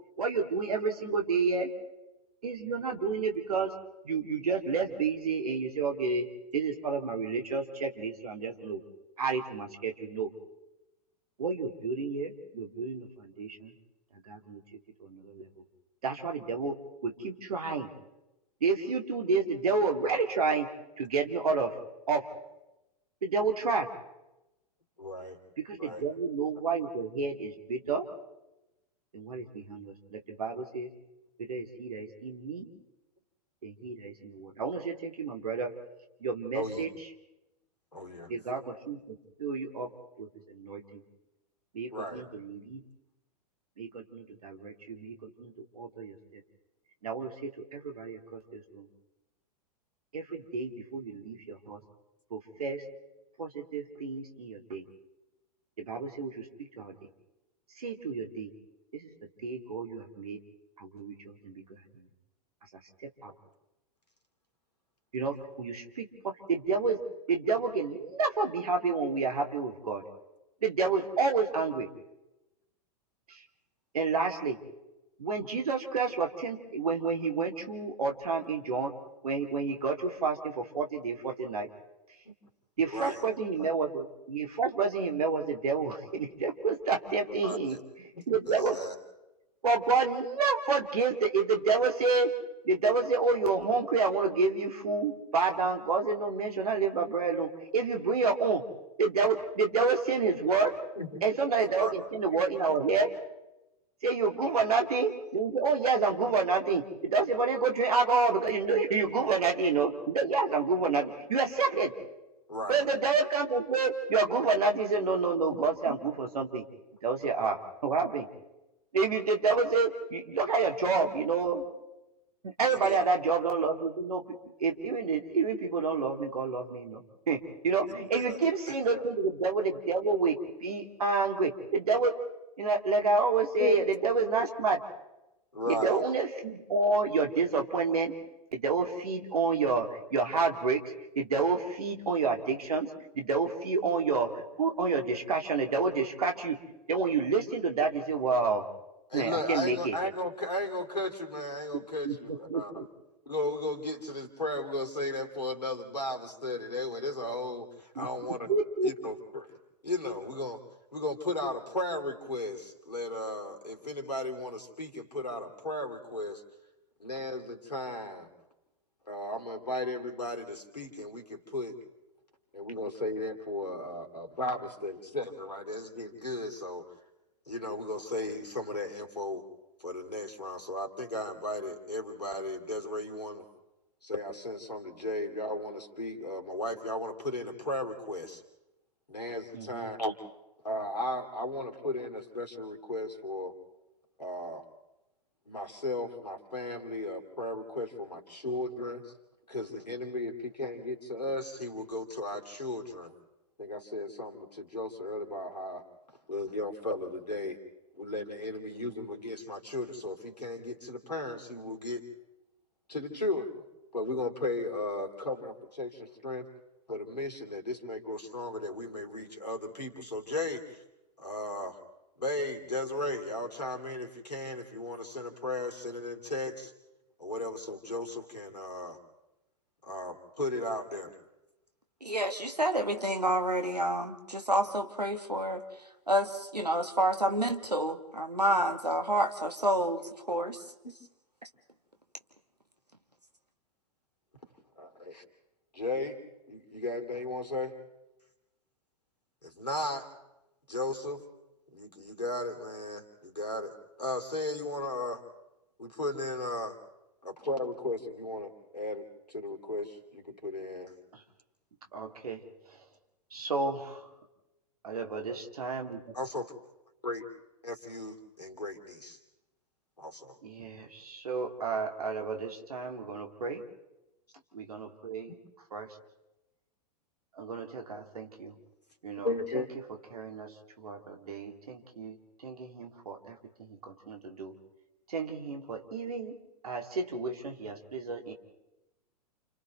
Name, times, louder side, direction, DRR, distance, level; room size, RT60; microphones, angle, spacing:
voice 1, 0.2-1.7 2.4-3.7 4.0-6.3 6.5-8.8 9.2-10.3 11.4-13.7 14.3-14.6 15.0-15.5 16.0-16.7 17.0-17.9 18.6-20.7 21.0-21.7 22.1-22.2 23.2-23.9 25.6-28.0 29.1-30.9 31.4-32.7 33.6-35.7 36.2-36.9 38.3-39.9 40.2-41.0 41.7-42.8 43.8-46.4 47.0-48.9 50.1-51.8 52.3-52.8 53.4-54.8 55.8-56.9 57.8-58.5 58.9-59.1 59.4-60.4 60.8-61.8 63.2-63.3 65.1-66.1 66.5-67.0 67.3-70.0 70.6-71.9 73.3-73.4 73.9-74.6 75.2-78.9 79.2-81.7 82.8-87.8 88.3-88.8 89.6-92.3 92.6-98.6 99.0-100.7 101.2-103.1 104.0-111.9 112.7-116.6 117.0-118.3 118.9-121.7 122.4-124.2 124.6-127.0 127.3-127.4 127.6-132.1 132.6-134.8 135.7-138.1 138.5-142.9 143.1-146.6 146.9-148.6 149.1-149.9 151.7-152.8 158.0-158.1 158.5-158.9 189.5-189.9 261.9-262.4 263.3-264.0 264.8-266.0 270.4-273.6 274.5-275.3 275.7-275.9 277.4-278.5 279.0-279.6 280.1-282.2 282.4-284.6 285.1-286.3 286.6-288.3, right 4 dB, 65° right, 4 dB, 2.4 m, -29 dB
voice 2, 25.0-25.4 25.8-26.0 36.5-36.8 37.9-38.3 41.9-42.3 82.2-82.3 82.9-83.2 83.6-83.7 87.4-87.6 88.3-88.9 101.0-101.2 101.7-101.9 109.1-109.2 112.5-112.8 115.5-115.6 115.8-116.0 122.7-123.0 128.0-128.4 128.7-129.0 133.6-133.8 135.5-136.0 149.1-152.7 153.3-158.5 158.8-159.5 159.8-160.6 160.9-166.4 167.0-168.3 169.1-171.8 172.5-176.8 177.5-179.4 179.8-183.4 184.0-188.4 189.1-190.1 190.6-193.5 194.2-194.6 195.5-199.0 199.5-203.1 203.6-205.8 206.3-207.6 207.9-212.0 212.9-213.6 213.9-216.5 216.9-220.8 221.2-221.8 222.2-226.7 227.2-229.0 229.8-231.1 240.8-241.1 244.8-245.2 245.7-246.2 246.5-247.7 249.4-250.0 250.7-251.2 251.7-255.2 255.8-256.8 257.2-260.9 266.1-266.5 267.0-267.2 267.6-269.2 270.0-270.4 275.3-275.4 279.2-279.7, left 2 dB, 80° left, 5 dB, 2.8 m, -35 dB
voice 3, 232.0-235.6 236.1-240.6, right 1 dB, 90° right, 6 dB, 1.6 m, -29 dB
30.0 x 29.0 x 3.1 m, 0.96 s
figure-of-eight pair, 100°, 20 cm